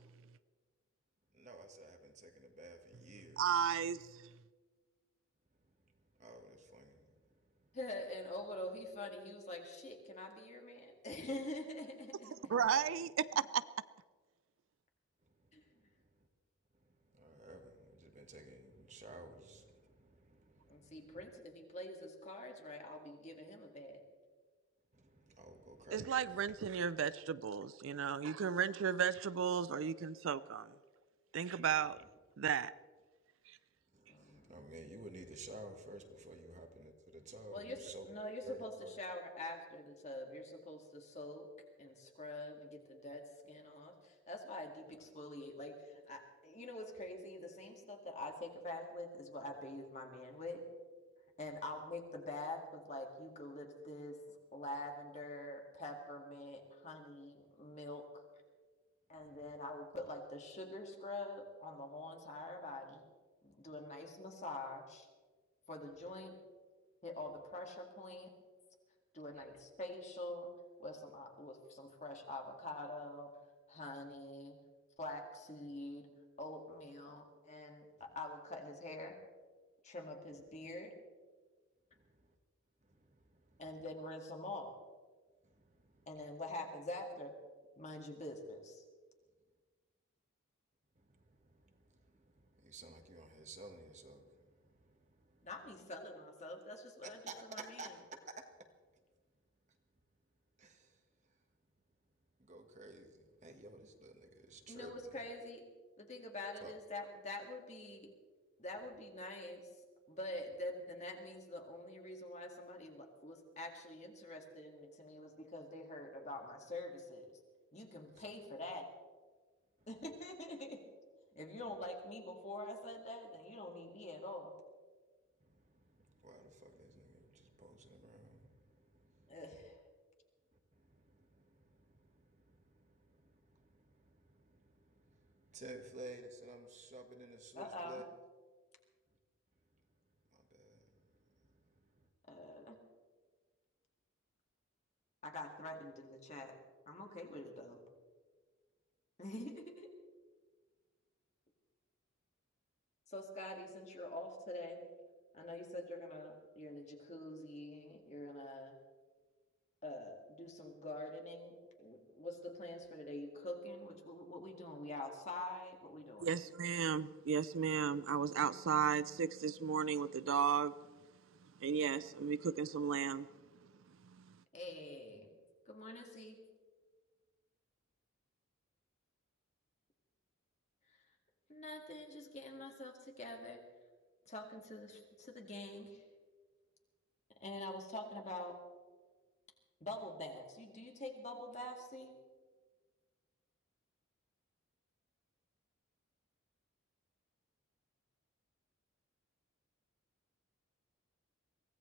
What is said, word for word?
No, I said I haven't taken a bath in years. Eyes. Oh, that's funny. And over though he funny, he was like, "Shit, can I be your man?" Right? I haven't. Just been taking showers. See, Prince, if he plays his cards right, I'll be giving him a bath. Oh, go crazy. It's like rinsing your vegetables, you know? You can rinse your vegetables or you can soak them. Think about that. Oh, man, you would need to shower first before you hop into the tub. Well, you're so, no, you're supposed to shower after the tub. You're supposed to soak and scrub and get the dead skin off. That's why I deep exfoliate. Like, I, you know what's crazy? The same stuff that I take a bath with is what I bathe my man with. And I'll make the bath with like eucalyptus, lavender, peppermint, honey, milk. And then I will put like the sugar scrub on the whole entire body. Do a nice massage for the joint, hit all the pressure points, do a nice facial with some with some fresh avocado, honey, flaxseed, oatmeal, and I would cut his hair, trim up his beard, and then rinse them off. And then what happens after, mind your business. You sound like you're on here selling yourself. Not me selling myself. That's just what I do for my man. Go crazy. Hey, yo, this little nigga is tripping. You know what's crazy? The thing about it is that that would be that would be nice, but then, then that means the only reason why somebody was actually interested in me to me was because they heard about my services. You can pay for that. If you don't like me before I said that, then you don't need me at all. Why the fuck is this nigga just posting around? Ugh. Ted Flay said I'm shopping in the switchblade. Uh-oh. My bad. Uh, I got threatened in the chat. I'm okay with it though. So Scotty, since you're off today, I know you said you're gonna you're in the jacuzzi, you're gonna uh, do some gardening. What's the plans for today? You cooking? Which what, what we doing? We outside? What we doing? Yes, ma'am. Yes, ma'am. I was outside six this morning with the dog, and yes, I'm gonna be cooking some lamb. Hey, good morning, C. Nothing, just getting myself together, talking to the to the gang, and I was talking about bubble baths. You do you take bubble baths, see?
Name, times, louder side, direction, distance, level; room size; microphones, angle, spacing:
voice 1, 1.3-3.6 5.5-7.8 15.2-16.3 16.7-21.2 24.9-27.1 31.9-32.0 33.9-38.1 38.4-38.9 59.2-59.5 69.3-69.5 81.9-82.3 82.8-83.6 85.4-86.1 90.9-95.5 97.0-98.5 100.6-101.4 102.4-105.2 106.6-106.7 118.1-118.2 119.8-119.9 125.4-129.4 130.7-138.0 139.7-139.8 140.3-142.1, right 2 dB, 35° right, 1.4 m, -55 dB
voice 2, 3.4-4.2 12.5-13.6 25.9-30.7 31.3-32.0 32.4-32.7 166.2-170.7 171.6-173.3, right 7 dB, 75° right, 0.4 m, -34 dB
voice 3, 7.7-12.5 15.5-15.6 20.7-24.0 34.1-34.5 37.5-37.8 38.0-41.5 41.8-50.6 51.4-58.2 59.1-63.0 63.4-65.1 65.7-66.4 67.0-68.3 69.1-70.5 70.8-73.3 73.7-74.6 75.0-76.1 76.4-79.2 79.8-81.0 83.6-84.7 86.1-87.3 87.8-88.6 95.4-97.2 97.5-97.9 104.7-105.6 106.0-108.1 108.6-109.7 110.1-117.4 117.7-118.9 119.9-120.8 121.4-124.5 129.3-129.8 137.5-138.0 142.3-142.8 145.2-146.5 146.9-147.8 149.2-149.9 153.1-154.8 155.3-158.7 159.8-166.3 174.5-175.3 175.7-176.5 180.9-181.0 181.5-183.6 184.3-186.0 187.4-188.6 189.8-192.2, left 1 dB, 35° left, 2.0 m, -46 dB
23.5 x 17.0 x 3.2 m
head